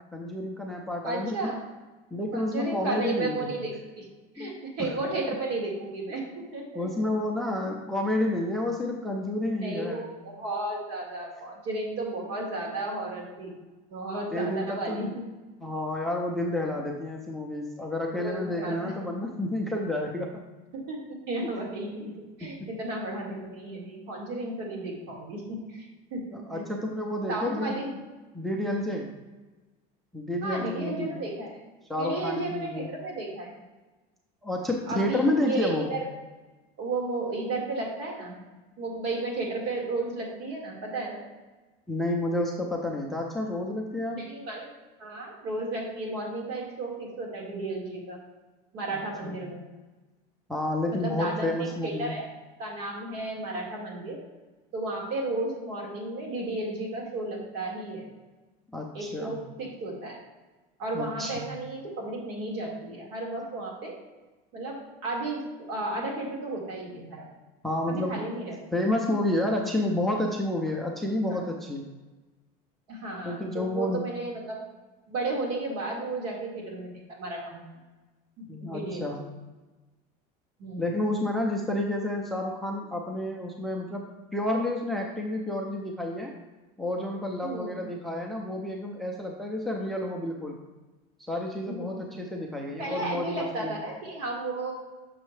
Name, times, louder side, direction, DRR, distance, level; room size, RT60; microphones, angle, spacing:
voice 1, 0.1-1.6 2.1-3.5 4.4-4.5 4.8-4.9 6.7-10.1 14.3-15.1 15.6-20.3 21.4-21.5 22.4-22.7 26.3-27.8 28.3-29.1 30.1-31.2 31.9-32.9 34.4-35.9 41.9-44.3 49.2-49.4 50.5-52.1 58.7-59.4 60.9-61.4 67.6-68.3 68.7-71.8 73.2-74.1 78.5-79.2 80.8-86.4 86.8-90.6 91.2-93.7, left 1 dB, ahead, 1 dB, 0.4 m, -30 dB
voice 2, 1.0-1.6 2.3-4.1 4.3-7.1 9.6-13.6 13.9-15.2 18.1-19.1 20.7-22.1 22.4-25.9 26.1-26.7 27.3-28.0 30.4-31.6 32.0-33.5 34.9-36.0 36.8-38.4 38.8-41.2 44.1-44.7 45.0-48.2 48.7-49.6 50.9-52.3 52.6-54.2 54.7-58.0 58.9-60.2 60.8-64.0 64.5-64.8 65.0-65.4 65.7-67.3 67.9-68.6 71.3-71.4 72.9-74.6 75.1-76.9 77.2-77.7 78.7-79.1 80.6-81.0 87.4-87.7 91.7-91.9 92.8-94.7, right 2 dB, 55° right, -1 dB, 2.0 m, -33 dB
6.5 x 6.2 x 3.2 m, 1.2 s
cardioid pair, 175°, 19 cm